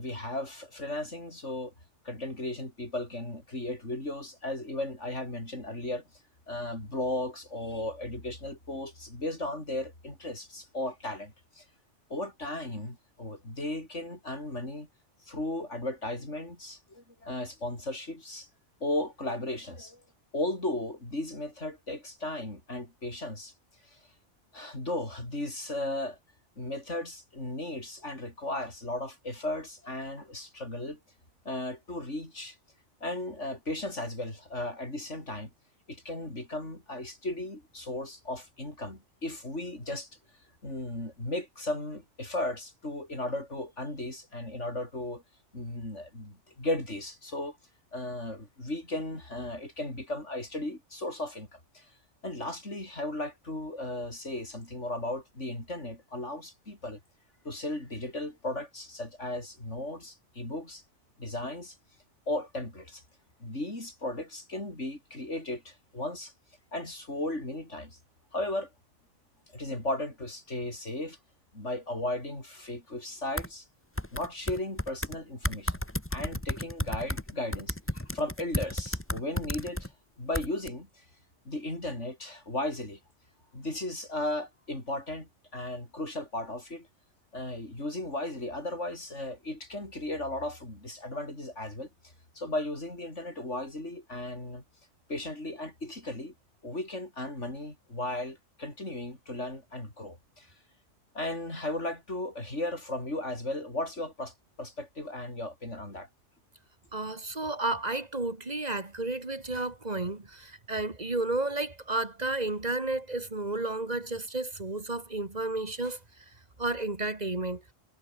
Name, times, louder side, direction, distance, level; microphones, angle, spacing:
voice 1, 0.0-1.7 2.0-6.0 6.5-11.6 12.1-14.9 15.3-18.5 18.8-20.0 20.3-23.5 23.8-24.0 24.5-26.2 26.6-31.0 31.5-32.6 33.0-35.5 35.9-40.1 40.6-45.2 45.5-47.6 47.9-51.9 52.2-57.0 57.4-60.8 61.2-61.8 62.3-63.0 63.4-66.3 66.7-68.0 68.3-68.7 69.5-71.2 71.5-73.7 74.1-75.8 76.1-79.9 80.2-81.0 81.5-83.0 83.5-86.9 87.3-91.9 92.4-94.6 95.1-96.3 96.6-100.5 101.1-106.1, left 1 dB, 85° left, 7.6 m, -36 dB
sound 1, 73.4-73.5 74.0-75.1 75.4-79.9 80.3-80.7, left 1 dB, 10° left, 2.1 m, -32 dB
voice 2, 106.9-116.0 116.6-117.6, right 2 dB, 35° right, 2.2 m, -32 dB
omnidirectional pair, 1.2 m